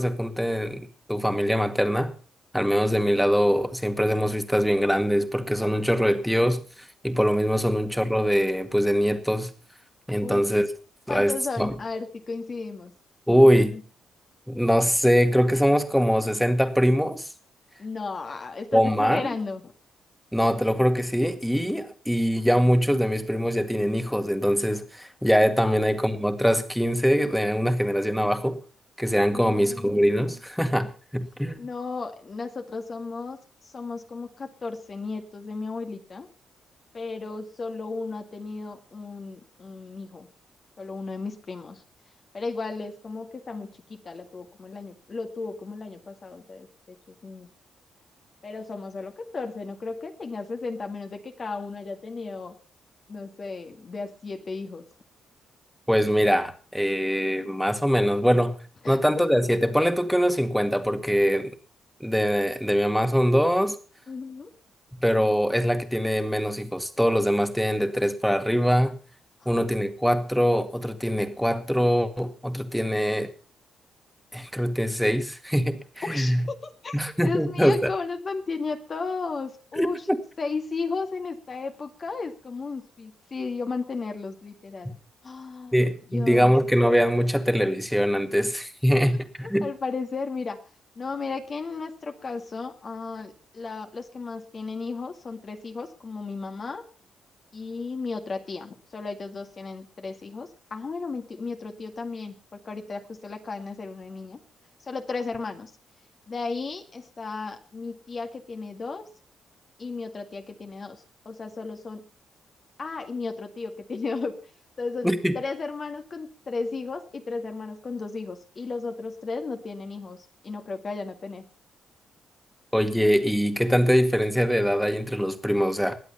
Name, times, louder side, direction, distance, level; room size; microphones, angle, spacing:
voice 1, 0.0-2.1 2.5-6.6 7.0-9.5 10.1-10.7 11.1-11.7 13.3-13.7 14.5-17.3 18.7-19.3 20.3-28.6 29.0-31.6 55.9-58.6 58.9-61.5 62.0-63.8 65.0-69.0 69.5-73.3 74.3-76.5 76.9-77.9 79.8-80.2 85.7-89.7 115.0-115.3 122.7-126.0, equal, ahead, 2.0 m, -23 dB
voice 2, 11.1-12.9 13.4-13.5 17.8-19.7 25.6-25.8 29.3-30.0 31.6-36.3 36.9-40.3 40.8-41.8 42.3-47.5 48.4-52.6 53.1-54.8 58.8-59.3 64.1-64.5 76.0-80.0 80.4-85.0 85.2-85.7 86.1-86.5 88.9-89.0 89.6-90.6 91.0-96.9 97.5-104.4 104.9-105.7 106.3-109.1 109.8-112.0 112.8-114.3 114.8-121.4, left 4 dB, 45° left, 1.9 m, -34 dB
21.0 x 8.1 x 5.5 m
supercardioid pair, 65°, 0 cm